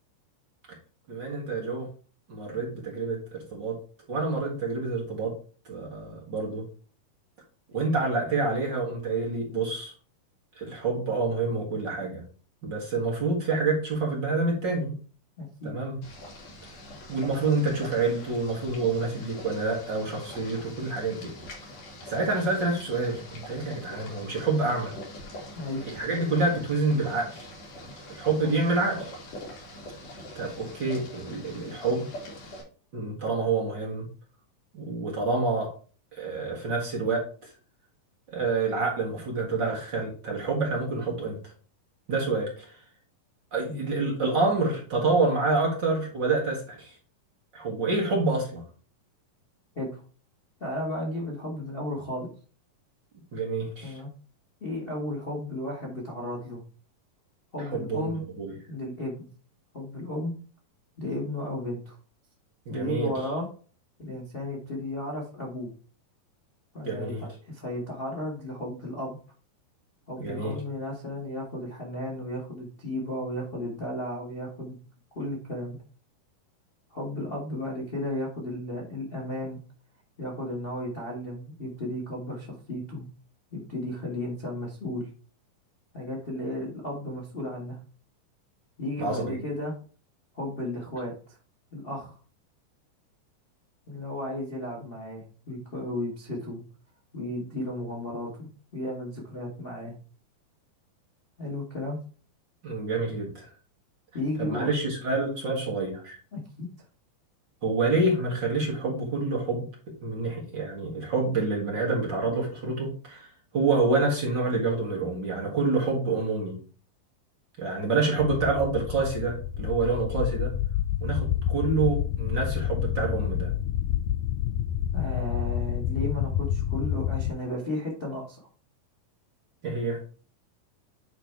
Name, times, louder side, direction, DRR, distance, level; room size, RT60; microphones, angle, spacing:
voice 1, 1.1-1.9 2.3-3.8 4.1-5.3 5.7-6.6 7.7-9.9 10.6-12.2 12.6-15.0 15.6-16.0 17.1-21.3 22.1-24.9 25.9-27.5 28.1-29.1 30.4-32.1 32.9-34.1 34.7-35.7 36.1-37.5 38.3-41.5 42.1-42.8 43.5-47.0 47.5-48.6 53.3-54.0 57.7-58.6 62.7-63.1 66.8-67.2 70.2-70.5 89.0-89.4 102.6-103.5 104.4-106.2 107.6-109.7 110.0-116.6 117.6-120.5 121.0-123.5 129.6-130.0, right 3 dB, 40° right, -2 dB, 1.9 m, -27 dB
voice 2, 15.4-15.8 25.6-25.9 28.4-28.5 43.7-43.8 49.7-50.0 50.6-52.3 53.8-54.1 54.6-56.6 57.5-58.2 58.7-59.2 59.7-60.3 61.0-62.0 62.7-63.5 64.0-65.7 66.7-67.1 67.4-69.2 70.1-74.8 75.1-75.8 76.9-79.6 80.2-83.1 83.5-85.1 85.9-87.8 88.8-89.7 90.3-91.4 91.7-92.2 93.9-96.6 97.1-99.9 101.4-102.0 104.1-104.7 106.3-106.7 124.9-128.5, left 1 dB, 45° left, -1 dB, 0.7 m, -34 dB
Boiling, 16.0-32.6, left 1 dB, 65° left, 4.0 m, -43 dB
Metal Board Wobble Stretch Ambience, 118.2-127.3, left 11 dB, 80° left, 1.8 m, -29 dB
10.0 x 3.4 x 4.6 m, 0.39 s
omnidirectional pair, 4.0 m